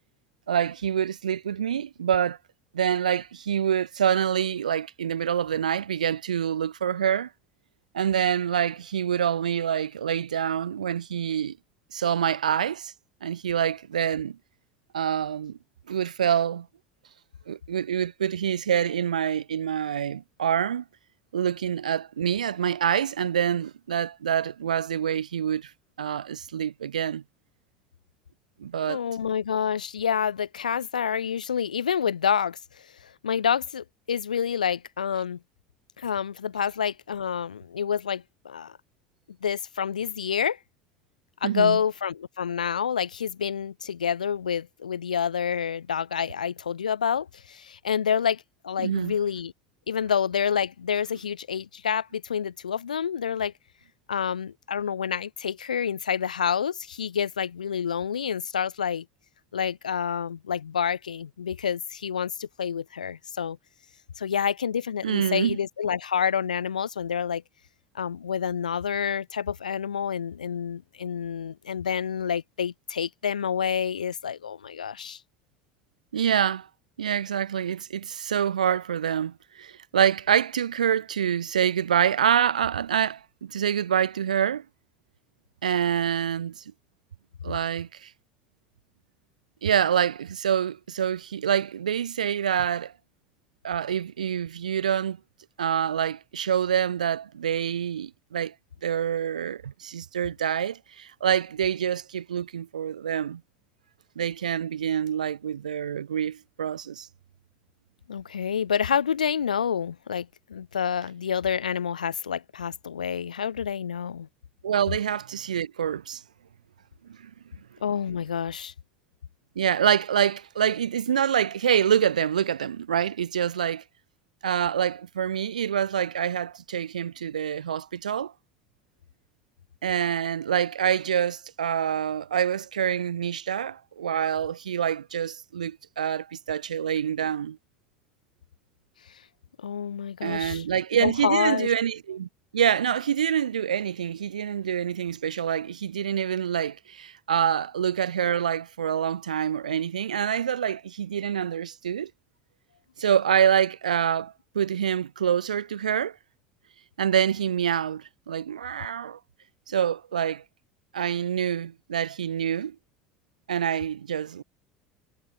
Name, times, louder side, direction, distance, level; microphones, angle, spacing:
voice 1, 0.5-2.4 2.7-7.3 7.9-11.6 11.9-12.9 13.2-14.4 14.9-15.6 15.9-16.7 17.5-20.8 21.3-25.7 26.0-27.2 28.6-29.0 41.4-41.8 48.8-49.2 65.0-65.6 76.1-76.7 77.0-84.6 85.6-86.6 87.4-88.1 89.6-92.9 93.6-95.2 95.6-98.5 98.8-103.4 104.1-107.1 114.6-116.2 117.0-117.3 119.5-123.8 124.4-128.3 129.8-137.6 140.2-152.1 153.0-156.2 157.0-159.2 159.7-160.4 160.9-162.7 163.5-164.4, right 9 dB, 75° right, 3.1 m, -26 dB
voice 2, 28.9-32.6 33.0-35.4 36.0-38.7 39.4-40.6 41.4-49.5 49.9-53.5 54.1-59.0 59.5-63.6 64.2-67.4 67.9-75.2 108.1-114.3 117.8-118.7 139.6-140.6 141.0-141.7, left 7 dB, 75° left, 1.6 m, -28 dB
figure-of-eight pair, 70°, 4 cm